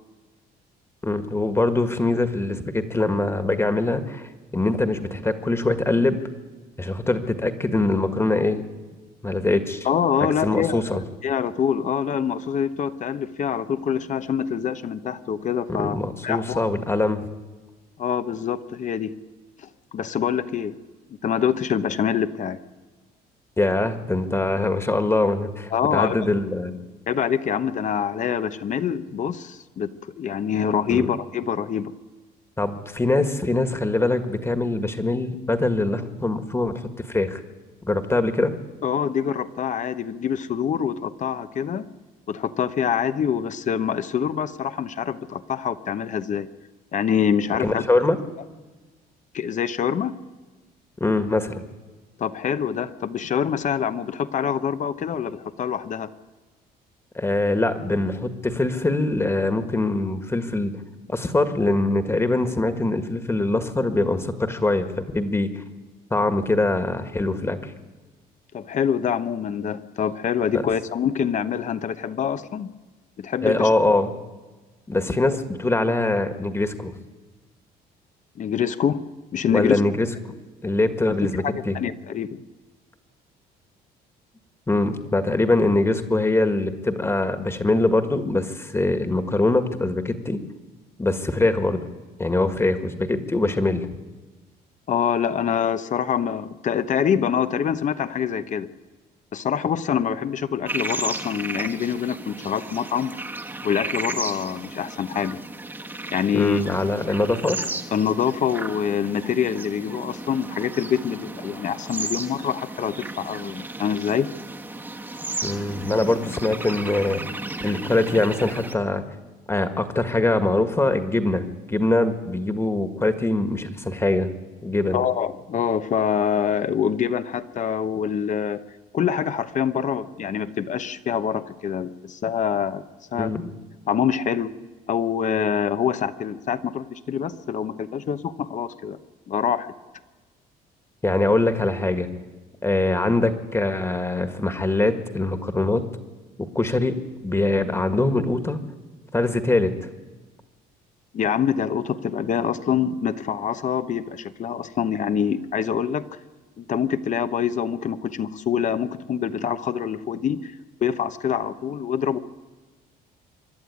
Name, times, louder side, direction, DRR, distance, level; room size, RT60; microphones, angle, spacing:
voice 1, 1.0-4.2 4.5-6.2 6.8-8.6 9.2-9.9 10.4-11.0 15.8-17.2 23.6-26.7 30.9-31.1 32.6-37.4 37.8-38.5 47.6-48.2 51.0-51.5 57.1-60.7 61.1-65.5 66.1-67.7 73.4-74.1 74.9-76.9 79.5-80.1 80.6-81.8 84.7-90.4 91.0-91.9 92.2-93.9 106.3-107.6 115.4-117.2 117.6-119.0 119.5-124.3 124.6-125.0 133.2-133.5 141.0-142.1 142.6-145.8 146.5-146.9 147.2-148.6 149.1-149.7, left 2 dB, 15° left, 9 dB, 1.7 m, -23 dB
voice 2, 9.8-16.0 16.2-16.6 18.0-19.1 19.6-20.8 21.2-22.6 25.7-26.2 27.1-31.9 38.8-41.9 42.3-46.5 46.9-47.8 49.3-50.1 52.2-56.1 68.5-72.7 73.2-73.7 78.4-79.0 79.3-79.8 81.4-82.4 94.9-98.7 99.3-103.1 103.6-105.4 106.1-106.6 107.9-114.3 124.9-128.6 128.9-132.8 133.1-133.3 133.9-134.5 134.9-139.0 139.3-139.7 151.1-156.0 156.6-160.5 160.8-162.2, left 8 dB, 45° left, 11 dB, 0.9 m, -25 dB
sound 1, 100.6-118.7, right 2 dB, 10° right, 1.3 m, -34 dB
25.0 x 11.0 x 9.6 m, 1.3 s
cardioid pair, 110°, 17 cm